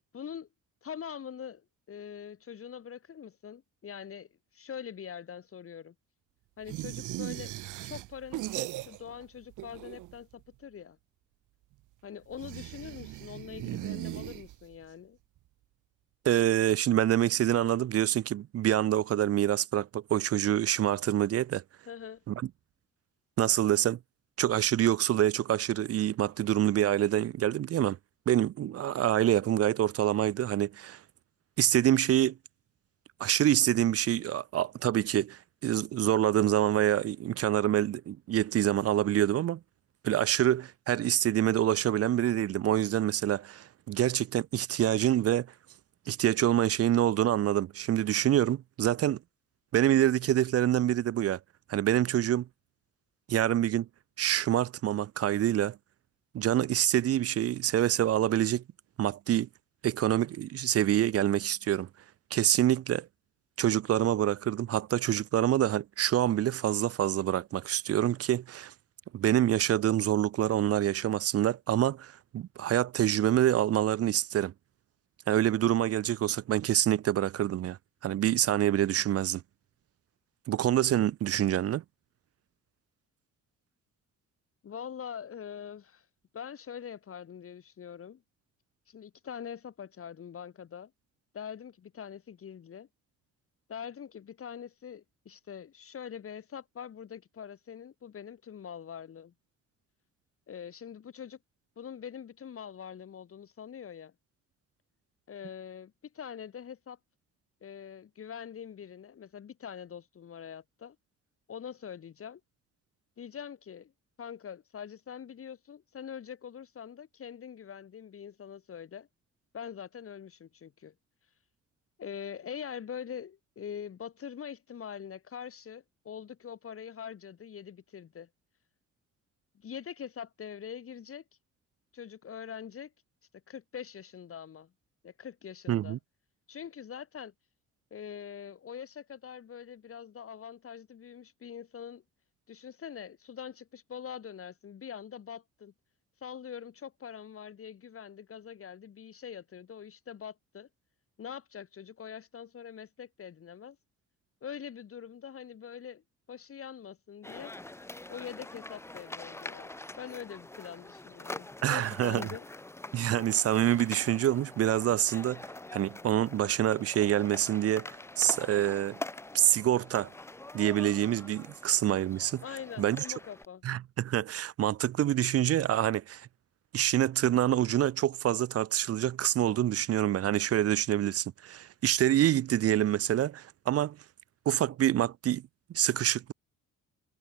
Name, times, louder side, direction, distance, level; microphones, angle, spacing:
voice 1, 0.1-0.5 0.8-5.9 6.6-7.5 7.8-11.0 12.0-15.2 21.9-22.2 84.6-86.1 86.3-88.2 88.9-90.9 91.3-92.9 93.7-99.3 100.5-101.4 101.8-104.1 105.3-107.0 107.6-110.9 111.5-112.4 113.2-113.9 114.2-119.1 119.5-120.9 122.0-128.3 129.5-131.2 131.9-132.9 133.5-134.7 135.0-136.0 136.5-137.3 137.9-142.0 142.5-145.7 146.2-150.7 151.2-153.8 154.4-156.0 156.3-157.5 158.1-159.7 160.0-162.5 172.4-173.6, left 8 dB, 45° left, 1.6 m, -43 dB
sound 1, 6.7-9.3 9.5-10.3 12.3-14.8, right 16 dB, 85° right, 1.2 m, -38 dB
voice 2, 16.2-21.6 22.3-22.4 23.4-24.0 24.4-28.0 28.3-31.0 31.6-32.3 33.2-39.6 40.0-45.5 46.1-49.2 49.7-51.4 51.7-52.5 53.3-53.9 54.2-55.8 56.3-58.6 59.0-59.5 59.8-61.9 62.3-63.1 63.6-68.7 69.1-74.5 75.3-77.8 78.0-79.4 80.5-81.8 135.7-136.0 161.6-162.3 162.9-165.4 165.7-167.9 168.2-169.0 169.3-170.1 170.5-172.4 172.8-173.0 173.6-176.3 176.7-184.0 184.5-185.4 185.7-186.3, right 12 dB, 50° right, 0.6 m, -26 dB
sound 2, 157.2-173.5, left 2 dB, 10° left, 0.8 m, -44 dB
cardioid pair, 90°, 30 cm